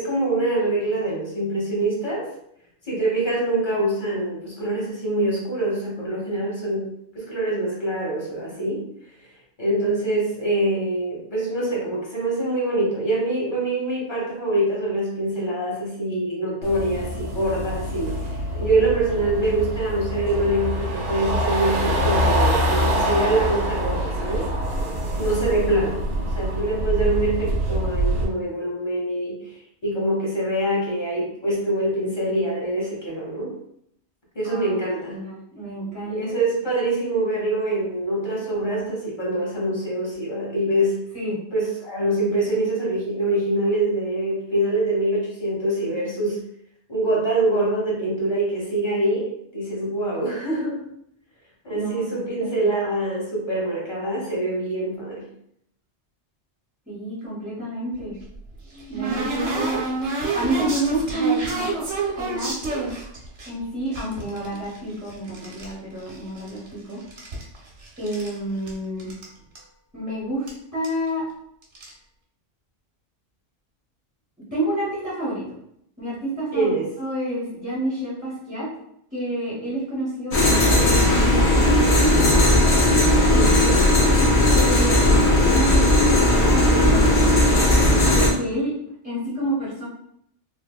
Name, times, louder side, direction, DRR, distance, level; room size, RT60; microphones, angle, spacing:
voice 1, 0.0-2.3 2.8-8.9 9.6-24.5 25.2-29.6 29.8-33.6 34.3-35.2 36.1-41.0 41.5-46.4 46.9-50.8 51.6-55.3 76.5-76.9 83.3-83.8, right 1 dB, 25° left, -4 dB, 0.8 m, -24 dB
sound 1, 16.6-28.2, equal, 85° right, 1.0 m, -25 dB
voice 2, 34.4-34.8 35.1-36.2 41.1-41.4 51.7-52.1 52.4-52.9 56.9-58.2 58.9-59.8 60.3-61.9 62.2-62.8 63.5-67.0 68.0-69.1 69.9-71.2 74.5-75.6 76.0-78.7 79.1-82.3 84.5-87.2 88.2-88.7 89.0-89.9, right 1 dB, 10° right, -9 dB, 0.7 m, -29 dB
sound 2, 58.0-63.5 63.9-65.7 66.0-66.7 67.0-68.4 68.7-68.8 69.0-69.3 69.6-69.7 70.5-70.6 70.8-71.1 71.6-71.9, right 3 dB, 65° right, 0.9 m, -29 dB
sound 3, 80.3-88.3, left 1 dB, 75° left, 0.9 m, -17 dB
3.4 x 2.1 x 2.2 m, 0.72 s
omnidirectional pair, 1.2 m